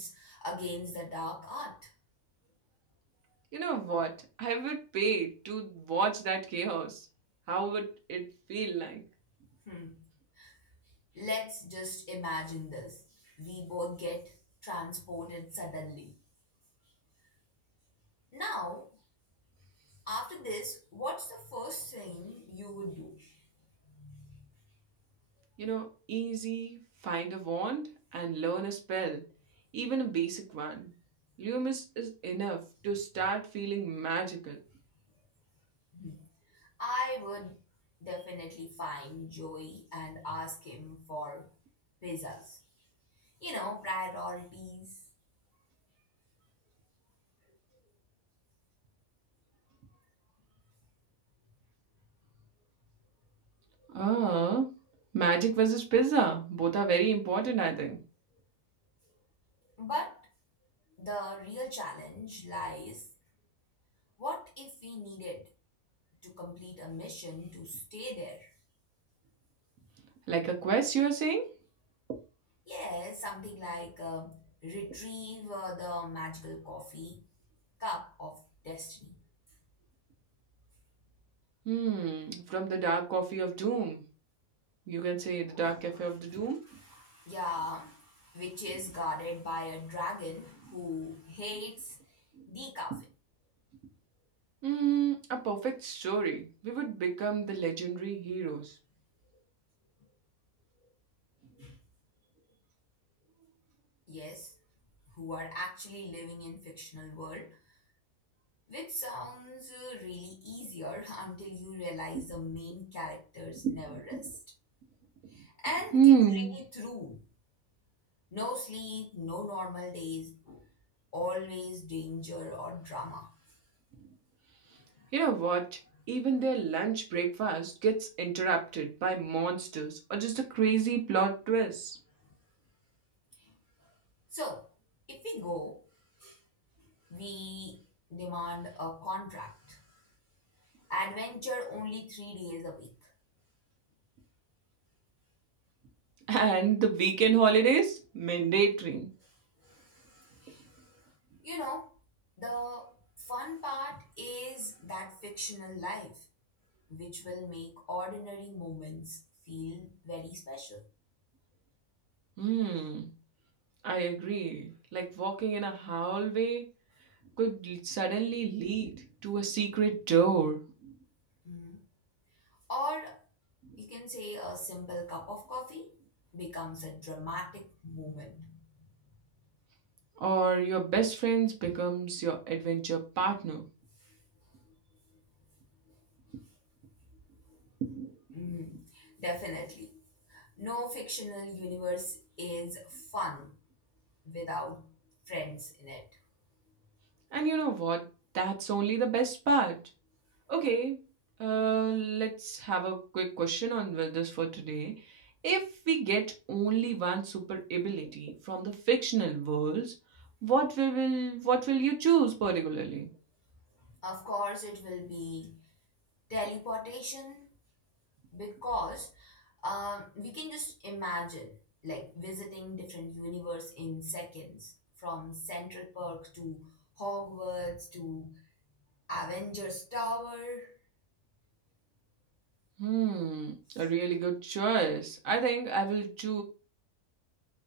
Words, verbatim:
against the dark art. You know what? I would pay to watch that chaos. How would it feel like? Let's just imagine this. We both get transported suddenly. Now, after this, what's the first thing you would do? You know, easy, find a wand and learn a spell, even a basic one. Loomis is enough to start feeling magical. I would definitely find Joey and ask him for pizzas. You know, priorities. Ah, magic versus pizza. Both are very important, I think. But the real challenge lies, what if we needed to complete a mission to stay there? Like a quest, you're saying? Yes, something like uh, retrieve uh, the magical coffee cup of destiny. Hmm, from the dark coffee of doom. You can say the dark cafe of the doom. Yeah, which is guarded by a dragon who hates decaf. Hmm, a perfect story. We would become the legendary heroes. Yes, who are actually living in fictional world, which sounds uh, really easier until you realize the main characters never rest. And it's Hmm. really true. No sleep, no normal days, always danger or drama. You know what? Even their lunch breakfast gets interrupted by monsters or just a crazy plot twist. So, if we go, we demand a contract. Adventure only three days a week. And the weekend holidays? Mandatory. You know, the fun part is that fictional life, which will make ordinary moments feel very special. Hmm. I agree. Like walking in a hallway could l- suddenly lead to a secret door. Mhm. Or you can say a simple cup of coffee becomes a dramatic moment. Or your best friends becomes your adventure partner. Mhm. Definitely. No fictional universe is fun without friends in it. And you know what? That's only the best part. Okay, uh, let's have a quick question on with this for today. If we get only one super ability from the fictional worlds, what will will what will you choose particularly? Of course, it will be teleportation because um, we can just imagine like visiting different universe in seconds from Central Park to Hogwarts to Avengers Tower. Hmm, a really good choice. I think I will choose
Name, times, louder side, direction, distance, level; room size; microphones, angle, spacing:
voice 1, 0.0-1.9 9.7-10.0 10.4-10.6 11.1-14.3 14.6-16.1 18.3-18.9 20.1-23.4 24.0-24.4 35.9-36.2 36.5-37.5 38.0-41.5 42.0-42.6 43.4-44.9 59.8-60.2 61.0-63.1 64.2-65.4 66.2-68.5 72.7-77.2 77.8-79.2 85.5-92.0 92.5-93.0 101.6-101.8 104.1-104.5 105.1-107.6 108.7-114.3 115.3-117.2 118.3-120.6 121.1-123.3 124.7-125.1 133.4-133.5 134.3-134.7 135.1-135.8 136.2-136.4 137.1-137.8 138.1-140.0 140.9-143.1 149.2-149.3 149.6-151.1 151.4-151.9 152.4-156.2 156.9-159.2 159.4-160.8 171.4-171.8 172.7-173.2 173.8-175.9 176.3-178.9 184.0-184.2 188.3-189.9 190.3-193.5 194.2-194.8 195.3-196.0 214.0-215.6 216.3-217.5 218.3-221.5 221.8-224.7 225.0-226.7 227.0-228.4 229.1-230.7 233.7-233.9, left 1 dB, 55° left, 0.5 m, -39 dB
voice 2, 3.5-4.1 4.4-7.1 7.5-9.0 25.6-26.8 27.0-29.2 29.7-30.9 31.4-34.6 53.9-54.7 55.1-58.0 70.3-71.5 81.7-84.0 84.9-86.6 94.6-98.7 113.6-114.2 115.9-116.6 125.1-125.8 126.1-132.0 146.3-149.1 162.4-163.1 163.8-166.6 167.4-170.6 173.7-173.8 180.2-183.7 187.8-188.1 197.3-198.1 198.3-199.8 200.5-201.0 201.4-209.9 210.4-213.1 232.8-236.4, right 6 dB, 70° right, 0.9 m, -30 dB
3.1 x 2.1 x 2.5 m
omnidirectional pair, 1.6 m